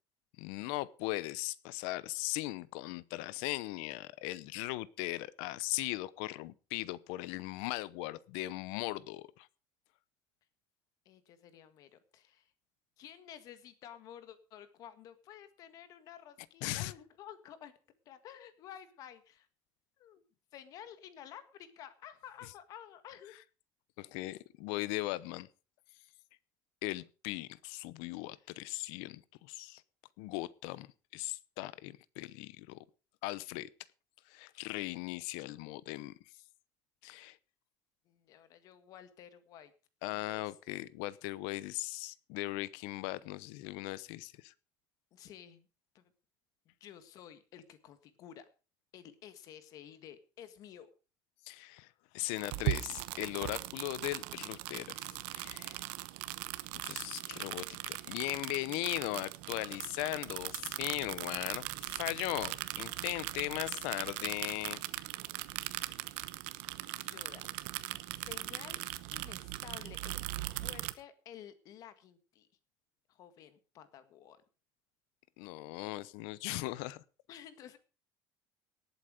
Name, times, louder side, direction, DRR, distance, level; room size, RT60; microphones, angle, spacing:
voice 1, 0.4-9.5 16.6-16.9 24.0-25.5 26.8-29.8 30.2-30.9 31.1-32.8 33.2-33.7 34.3-36.1 37.0-37.4 40.0-44.5 51.5-51.9 52.1-55.0 55.3-55.8 56.8-64.8 75.4-77.0, left 18 dB, 85° left, 19 dB, 0.8 m, -38 dB
voice 2, 11.0-12.5 13.0-17.7 18.0-19.5 20.0-20.2 20.5-23.4 28.4-28.5 38.0-39.7 40.1-40.5 45.1-45.7 45.9-46.1 46.6-48.4 48.9-50.9 52.4-52.6 66.6-67.5 68.2-68.8 69.1-70.2 70.6-72.5 73.1-74.4 77.3-77.8, left 10 dB, 45° left, 11 dB, 1.7 m, -52 dB
sound 1, 52.4-70.9, right 18 dB, 90° right, 1.0 m, -40 dB
18.5 x 8.2 x 5.0 m, 0.34 s
cardioid pair, 170°, 8 cm